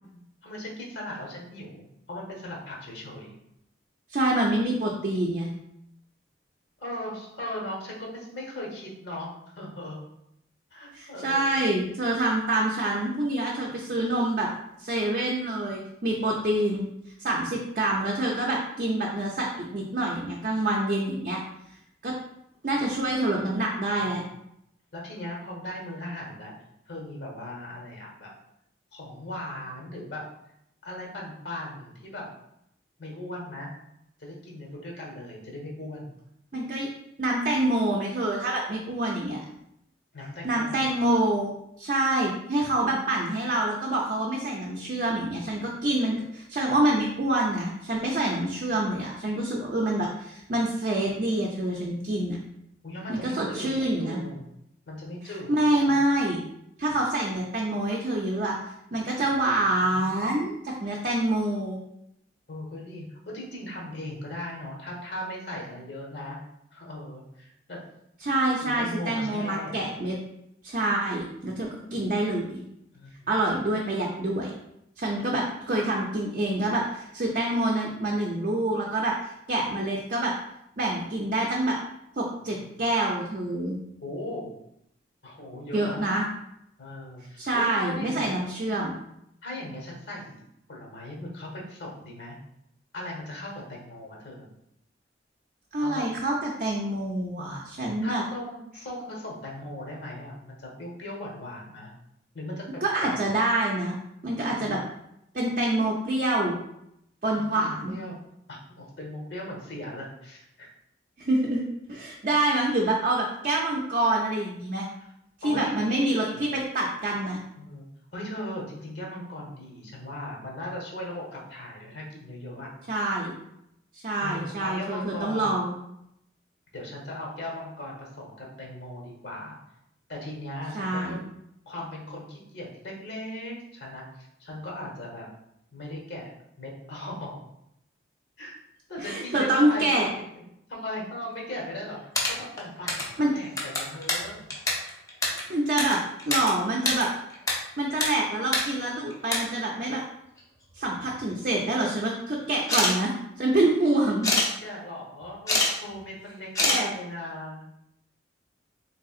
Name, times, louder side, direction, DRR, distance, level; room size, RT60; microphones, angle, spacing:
voice 1, 0.1-3.4 6.8-9.3 9.5-10.0 10.7-11.6 17.4-17.6 23.9-24.1 24.9-26.5 26.9-28.3 28.9-30.2 30.8-32.3 33.0-33.7 34.2-36.1 40.1-41.0 42.8-43.2 52.8-54.5 54.9-56.0 59.7-60.3 62.5-66.4 66.7-67.8 68.6-69.8 72.9-73.3 82.5-82.7 84.0-84.5 85.2-86.2 86.8-88.3 89.4-90.3 90.7-92.4 92.9-94.5 95.8-96.1 97.4-97.7 98.0-101.9 102.3-103.4 104.5-104.8 107.5-110.7 115.0-115.1 115.4-116.4 117.6-117.8 118.1-122.7 124.2-125.6 126.7-129.6 130.1-131.2 131.7-135.3 135.7-136.3 136.6-137.4 138.4-138.6 138.9-140.0 140.3-140.4 140.7-144.5 154.6-157.7, left 1 dB, 75° left, -1 dB, 1.1 m, -38 dB
voice 2, 4.1-5.5 10.9-14.5 14.8-16.9 17.2-21.4 22.0-22.1 22.6-24.2 36.5-36.9 37.2-39.4 40.4-52.4 53.1-54.2 55.5-56.4 56.8-58.5 58.9-61.8 68.2-70.1 70.6-72.6 73.3-74.5 75.0-80.3 80.8-81.8 82.2-83.8 85.7-86.2 87.4-88.9 95.7-98.2 102.8-104.0 104.2-104.8 105.3-106.6 107.2-108.0 111.2-111.6 111.9-114.9 115.4-117.4 122.9-123.3 123.9-125.8 130.7-131.2 139.0-140.1 143.2-143.3 145.5-146.0 146.3-147.1 147.8-150.0 150.7-153.1 153.4-154.3 156.6-156.9, right 1 dB, 45° right, -2 dB, 0.5 m, -26 dB
sound 1, 141.9-143.2 143.4-146.5 146.7-147.6 147.8-148.1 148.4-148.6 149.1-149.4 150.4-150.5 150.8-151.5 152.6-153.0 154.2-154.5 155.2-155.7 156.0-156.1 156.5-156.8, left 2 dB, 20° left, 0.6 m, -25 dB
3.7 x 3.3 x 2.4 m, 0.79 s
head